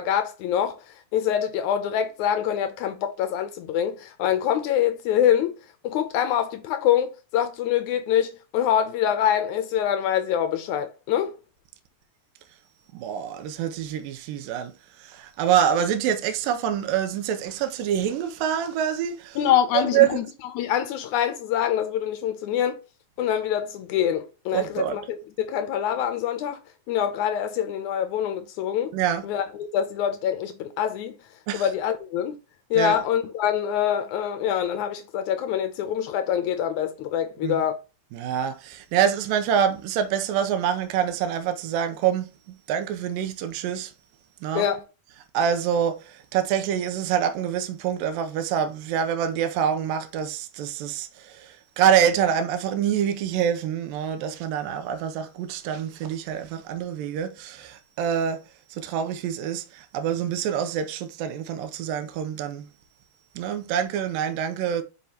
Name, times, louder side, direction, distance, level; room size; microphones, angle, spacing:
voice 1, 0.0-5.5 5.8-11.4 19.4-20.3 20.5-22.8 23.2-26.6 26.9-28.9 29.2-31.1 31.5-32.4 32.7-37.8 44.6-44.8, left 9 dB, 80° left, 1.8 m, -25 dB
voice 2, 12.9-14.7 15.0-19.4 19.7-20.2 24.5-25.0 28.9-29.3 31.5-31.7 32.7-33.0 37.4-37.6 38.1-43.9 44.4-44.7 45.3-58.4 58.7-62.7 63.4-64.8, right 9 dB, 80° right, 2.4 m, -26 dB
6.2 x 5.5 x 2.9 m
omnidirectional pair, 4.1 m